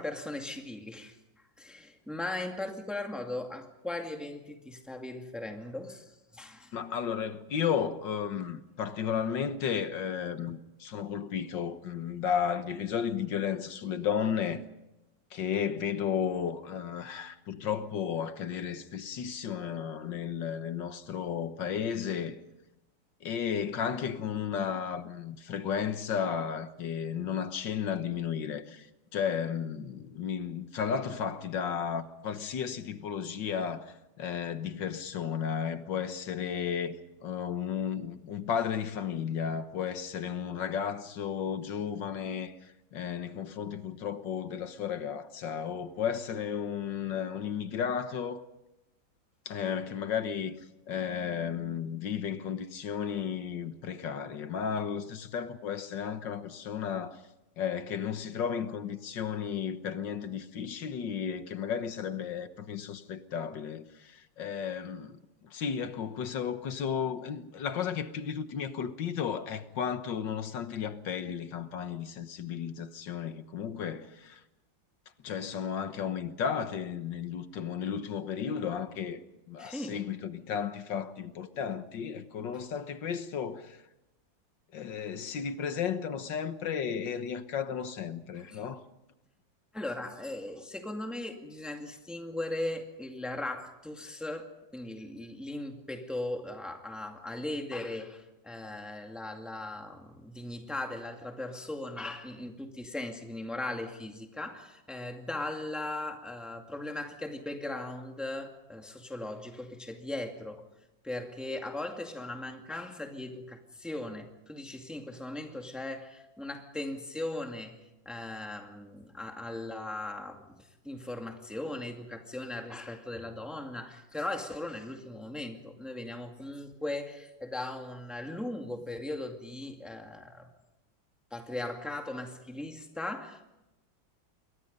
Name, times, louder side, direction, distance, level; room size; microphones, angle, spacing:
voice 1, 0.0-6.7 79.6-80.0 82.5-82.6 88.5-88.6 89.7-110.6 111.0-117.8 118.1-130.5 131.3-133.5, left 2 dB, ahead, 2.2 m, -38 dB
voice 2, 6.7-14.6 15.3-22.4 23.2-28.9 29.1-48.4 49.5-50.5 50.9-57.2 57.6-74.4 75.2-79.2 79.5-83.8 84.7-88.8, left 7 dB, 70° left, 1.9 m, -33 dB
28.0 x 22.5 x 5.4 m
omnidirectional pair, 2.1 m